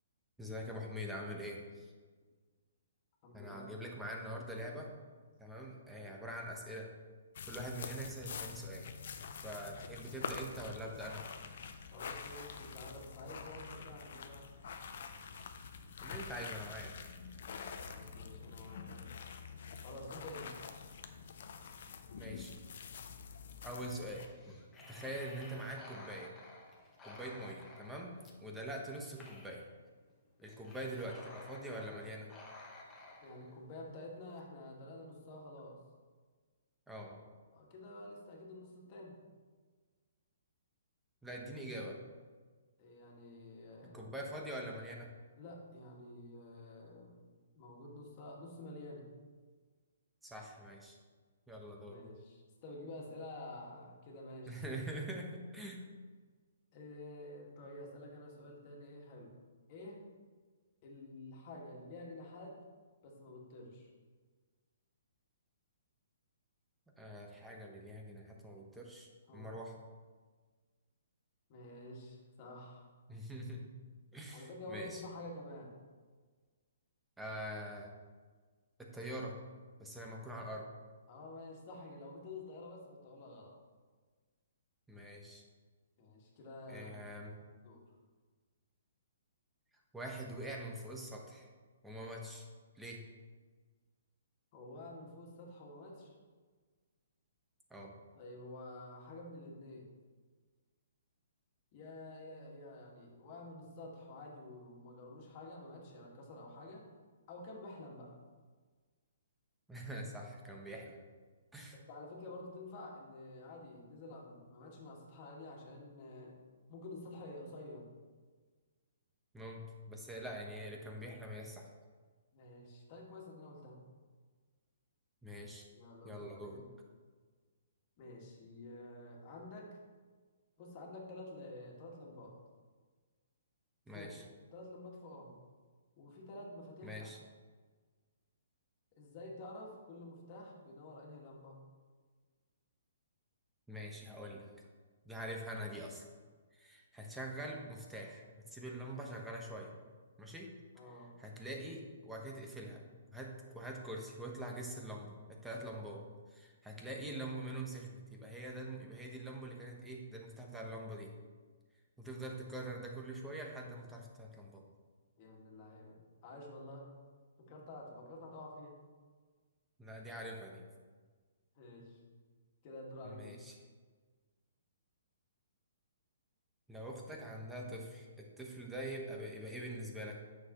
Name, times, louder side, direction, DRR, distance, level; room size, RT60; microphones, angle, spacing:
voice 1, 0.4-1.9 3.3-4.9 5.4-6.9 7.4-8.9 9.4-11.2 16.0-16.9 22.2-22.5 23.6-24.6 24.9-26.3 27.0-28.1 28.4-29.6 30.4-32.3 36.9-37.2 41.2-42.0 43.8-45.1 50.2-51.0 51.5-52.0 54.5-55.8 67.0-69.7 73.1-73.6 74.1-75.0 77.2-77.9 78.8-79.4 79.8-80.7 84.9-85.4 86.7-87.3 89.9-91.5 91.8-92.5 92.7-93.0 97.7-97.9 109.7-111.0 111.5-111.8 119.3-121.7 125.2-125.7 126.0-126.6 133.9-134.2 136.8-137.2 143.7-144.5 145.0-146.1 146.5-148.2 148.5-149.7 150.2-150.5 151.2-152.8 153.1-156.0 156.3-161.1 162.0-164.6 169.8-170.6 173.0-173.5 176.7-180.2, right 1 dB, 5° right, 0 dB, 1.4 m, -44 dB
voice 2, 3.2-3.7 11.9-14.5 17.8-19.1 19.8-20.5 25.0-25.2 27.3-27.4 33.2-35.8 37.5-39.2 42.8-44.3 45.3-47.1 47.5-49.1 51.9-54.6 56.7-59.3 59.7-60.0 60.8-62.6 63.0-63.9 69.3-69.6 71.5-72.9 74.3-75.8 81.1-83.5 86.0-87.0 87.3-87.8 94.5-96.1 98.2-99.9 101.7-106.9 107.3-108.1 111.9-116.4 116.7-117.9 122.3-123.8 125.8-126.7 128.0-129.8 130.6-132.3 133.9-134.1 134.5-135.3 136.0-137.1 139.0-141.6 150.7-151.1 165.2-166.9 167.4-168.8 171.6-172.0 172.6-173.4, left 2 dB, 40° left, -2 dB, 2.2 m, -49 dB
sound 1, 7.3-24.3, left 6 dB, 55° left, 0.7 m, -46 dB
sound 2, 24.1-34.4, left 2 dB, 15° left, 1.4 m, -54 dB
9.4 x 6.5 x 3.2 m, 1.5 s
figure-of-eight pair, 130°, 0 cm